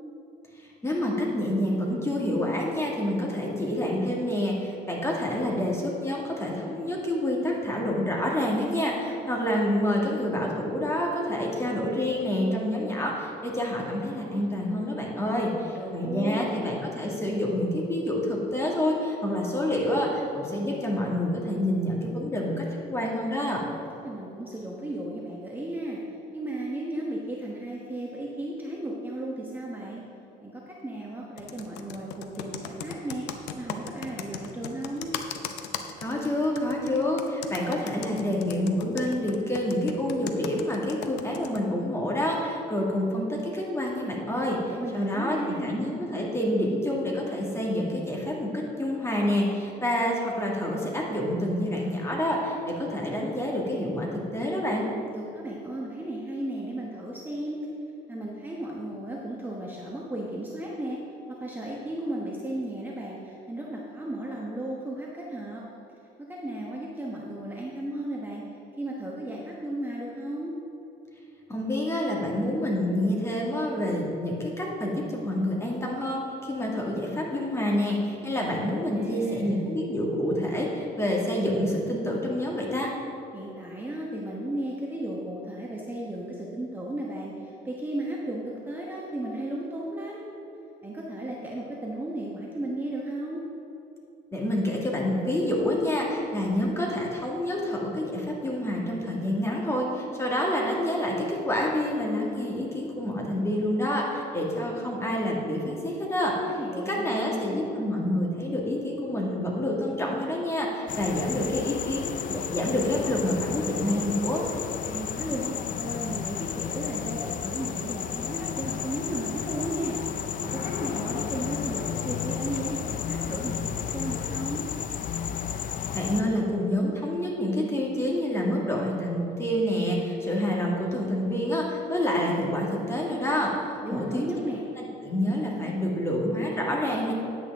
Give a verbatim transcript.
Nếu mà cách nhẹ nhàng vẫn chưa hiệu quả nha, thì mình có thể chỉ bạn thêm nè. Bạn có thể là đề xuất nhóm có thể thống nhất cái quy tắc thảo luận rõ ràng đó nha. Hoặc là mời cái người bảo thủ đó có thể trao đổi riêng nè trong nhóm nhỏ để cho họ cảm thấy là an toàn hơn đó bạn ơi. Ngoài ra thì bạn có thể sử dụng những cái ví dụ thực tế thôi, hoặc là số liệu á, cũng sẽ giúp cho mọi người có thể nhìn nhận cái vấn đề một cách khách quan hơn đó. Mình cũng sử dụng ví dụ như bạn gợi ý ha. Nhưng mà nếu nhóm bị chia thành hai phe với ý kiến trái ngược nhau luôn thì sao bạn? Bạn có cách nào á để cho mọi người cùng tìm giải pháp nè, mà không có ai bị loại trừ không? Có chứ, có chứ. Bạn có thể là đề nghị mỗi bên liệt kê những cái ưu nhược điểm và cái phương án mà mình ủng hộ đó, rồi cùng phân tích cái kết quả nha bạn ơi. Sau đó thì cả nhóm có thể tìm điểm chung để có thể xây dựng cái giải pháp một cách dung hòa nè, và hoặc là thử sẽ áp dụng từng giai đoạn nhỏ đó để có thể đánh giá được cái hiệu quả thực tế đó bạn. Được đó bạn ơi, mình thấy này hay nè, để mình thử xem. Mà mình thấy mọi người á cũng thường là sợ mất quyền kiểm soát nè, hoặc là sợ ý kiến của mình bị xem nhẹ đó bạn, nên rất là khó mở lòng luôn phương pháp kết hợp. Có cách nào á giúp cho mọi người là an tâm hơn nè bạn, khi mà thử cái giải pháp dung hòa được không? Không biết á, là bạn muốn mình nghe thêm á, về những cái cách mà giúp cho mọi người an tâm hơn khi mà thử giải pháp dung hòa nè, hay là bạn muốn mình chia sẻ những ví dụ cụ thể về xây dựng sự tin tưởng trong nhóm vậy ta? Hiện tại á, thì mình muốn nghe cái ví dụ cụ thể về xây dựng cái sự tin tưởng nè bạn. Vì khi mà áp dụng thực tế đó thì mình hay lúng túng lắm. Bạn có thể là kể một cái tình huống hiệu quả cho mình nghe được không? Để mình kể cho bạn một ví dụ á nha, là nhóm có thể thống nhất thử cái giải pháp dung hòa trong thời gian ngắn thôi, sau đó là đánh giá lại cái kết quả riêng và lắng nghe ý kiến của mọi thành viên luôn đó, để cho không ai làm bị phán xét hết đó. Cái cách này á sẽ giúp cho mọi người thấy được ý kiến của mình vẫn được tôn trọng nữa đó nha, và giảm được cái ý kiến, giảm được cái áp lực mà phản biện này nữa. Có luôn các bạn ơi, mình nghĩ cái kiểu tức là đây là những cái giải pháp để mà không muốn mà nói luôn nha. Có cách nào để cho nhóm mình chia sẻ ý kiến giải pháp thử nghiệm xem được không? Bạn ơi, là cùng nhóm thống nhất những cái tiêu chí như là mức độ hoàn thành mục tiêu nè, sự hài lòng của từng thành viên á, với lại là hiệu quả thực tế nữa đó. Để Mỗi mà tiêu thống chí nhất nè. Bạn nhớ là phải được lượng hóa rõ ràng nè,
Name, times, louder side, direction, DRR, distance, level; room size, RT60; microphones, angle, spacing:
voice 1, 0.6-23.6 36.0-54.9 71.5-82.9 94.3-106.3 106.9-114.4 125.9-134.2 134.8-137.1, left 1 dB, 15° left, -2 dB, 1.9 m, -28 dB
voice 2, 15.7-16.7 24.0-26.0 26.3-30.0 30.4-35.1 44.7-45.9 55.1-57.6 58.1-61.0 61.3-65.6 66.3-68.4 68.8-70.5 78.9-79.8 83.3-90.3 90.8-93.4 106.6-107.6 114.8-120.0 120.4-124.6 133.8-134.6, right 1 dB, 10° right, -4 dB, 1.1 m, -35 dB
Computer keyboard, 31.4-41.6, left 8 dB, 90° left, 0.7 m, -37 dB
sound 1, 110.9-126.2, left 8 dB, 50° left, 0.5 m, -32 dB
10.0 x 8.4 x 3.6 m, 3.0 s
cardioid pair, 110°, 17 cm